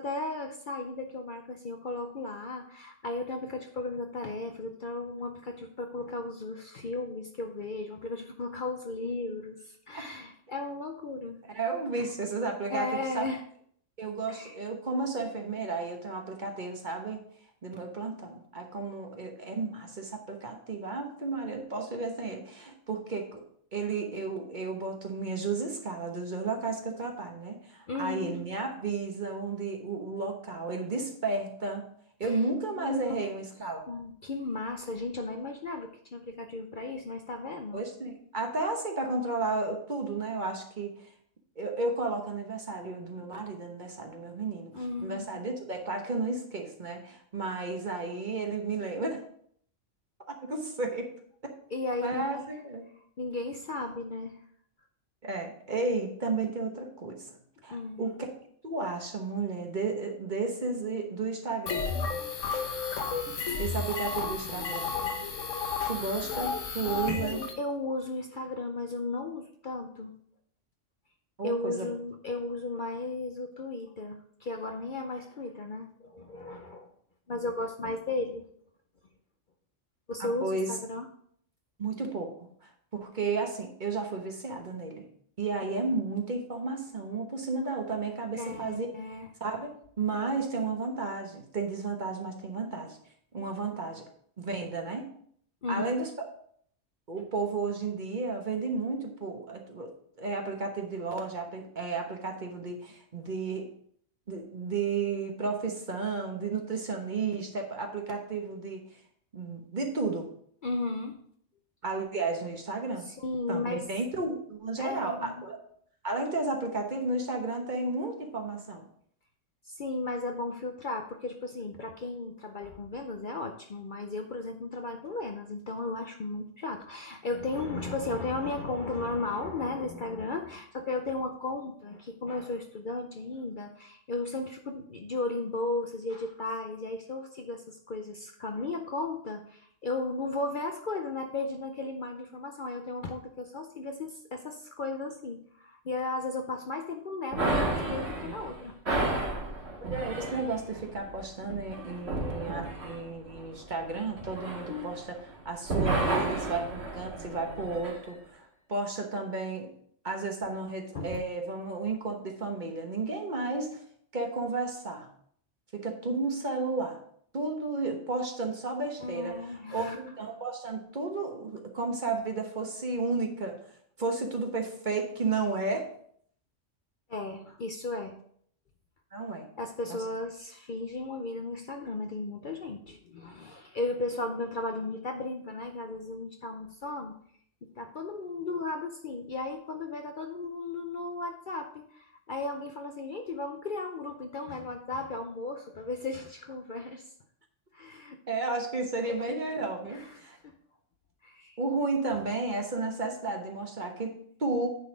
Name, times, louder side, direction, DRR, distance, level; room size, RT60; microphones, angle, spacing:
voice 1, 0.0-11.4 11.9-12.0 12.7-13.4 14.3-14.6 27.9-28.5 32.2-32.4 32.8-33.0 33.9-37.8 44.7-45.4 51.7-52.5 53.2-54.4 57.7-58.0 67.6-70.1 71.4-76.9 77.3-78.4 80.1-81.1 85.6-85.7 88.3-89.3 95.6-96.0 110.6-111.2 113.0-113.8 114.8-115.5 119.6-148.8 151.8-152.5 154.7-154.9 157.2-157.6 160.9-161.2 169.0-170.2 177.1-178.2 179.6-187.1 187.6-197.0 197.7-198.2 199.9-200.5 201.2-201.6, left 2 dB, 50° left, 4 dB, 0.7 m, -35 dB
voice 2, 11.5-12.9 13.1-13.3 14.0-17.2 17.6-23.4 23.7-31.8 32.2-33.8 37.7-41.1 41.6-49.2 50.3-51.1 52.0-52.9 55.2-57.3 57.6-58.3 58.6-61.9 63.6-64.9 65.9-67.5 71.4-71.9 80.2-80.7 81.8-82.3 82.9-85.1 85.4-88.9 89.4-93.0 93.3-94.1 94.4-95.1 95.7-96.1 97.1-99.9 100.2-103.7 104.3-108.8 109.3-110.3 111.8-113.1 113.5-115.6 116.0-118.8 149.8-159.7 160.0-163.8 164.1-165.1 165.7-167.0 167.3-169.4 169.7-173.5 174.0-175.9 179.1-179.5 179.8-180.0 198.3-200.4 201.6-204.7, right 3 dB, 40° right, 3 dB, 1.2 m, -33 dB
sound 1, 61.7-67.5, left 5 dB, 80° left, 1.3 m, -32 dB
sound 2, 147.3-155.3 155.6-158.0, right 2 dB, 55° right, 2.2 m, -32 dB
9.6 x 4.0 x 5.0 m, 0.63 s
omnidirectional pair, 1.3 m